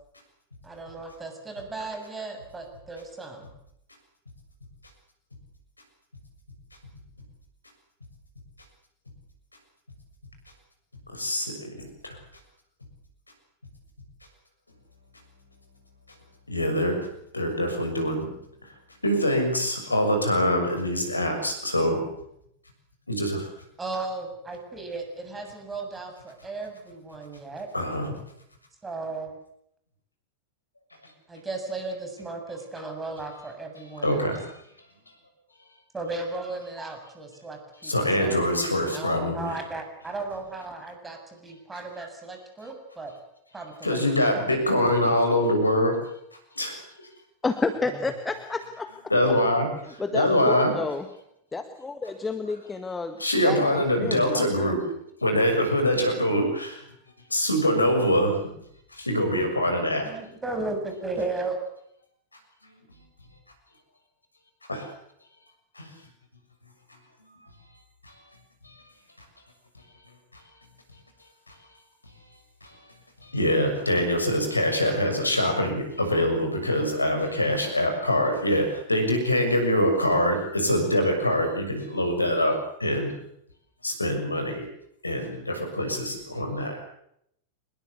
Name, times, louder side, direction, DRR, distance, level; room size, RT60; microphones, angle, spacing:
voice 1, 0.6-3.5 23.8-27.7 28.8-29.3 31.3-34.3 35.9-38.4 38.9-43.1 43.5-44.2 44.5-45.2 47.9-48.0 50.0-50.1 59.9-61.6, right 3 dB, 15° right, 5 dB, 7.3 m, -35 dB
voice 2, 11.1-12.2 16.5-17.0 17.3-18.3 19.0-22.0 23.1-23.5 27.7-28.2 34.0-34.4 37.8-39.5 43.8-46.0 46.5-46.8 49.1-50.7 53.2-54.8 55.2-56.8 57.3-58.4 58.9-60.1 64.7-64.9 65.7-65.9 68.0-68.1 72.6-72.7 73.3-83.1 83.8-84.6 85.0-86.8, equal, 80° left, 5 dB, 6.6 m, -24 dB
voice 3, 47.4-49.0 50.0-51.1 51.5-54.7, left 3 dB, 10° left, 8 dB, 1.7 m, -30 dB
26.0 x 21.0 x 8.3 m, 0.76 s
figure-of-eight pair, 90°, 0 cm